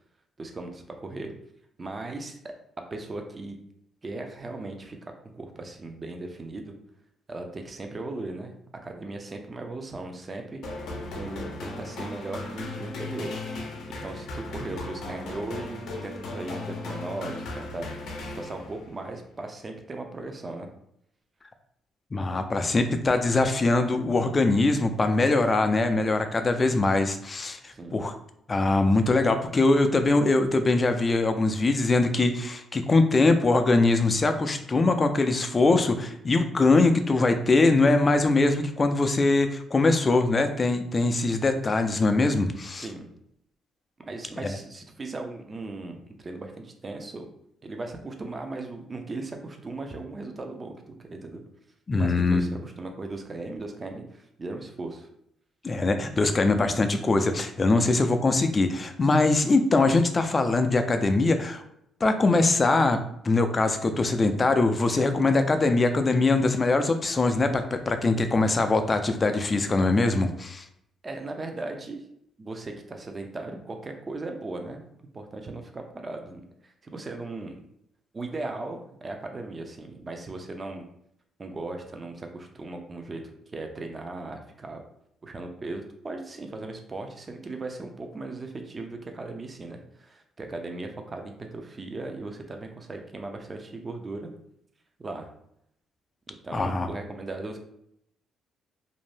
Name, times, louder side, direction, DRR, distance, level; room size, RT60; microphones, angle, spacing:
voice 1, 0.4-1.3 1.8-2.5 2.9-3.6 4.0-6.7 7.3-8.6 8.8-10.6 11.1-13.3 14.0-20.7 27.7-28.1 42.7-43.1 44.1-47.3 47.6-51.4 52.0-55.1 57.7-58.0 71.0-72.0 72.4-74.8 75.1-77.6 78.1-80.8 81.4-83.2 83.5-84.8 85.2-94.3 95.0-95.3 96.3-97.6, right 2 dB, 30° right, 4 dB, 0.5 m, -37 dB
sound 1, 10.6-18.9, left 2 dB, 80° left, 0.6 m, -36 dB
voice 2, 22.1-28.1 28.5-42.9 44.4-44.5 51.9-52.5 55.6-61.6 62.0-63.0 63.2-70.6 96.5-96.9, left 3 dB, 30° left, 7 dB, 0.3 m, -22 dB
2.6 x 2.1 x 3.2 m, 0.75 s
cardioid pair, 90°, 0 cm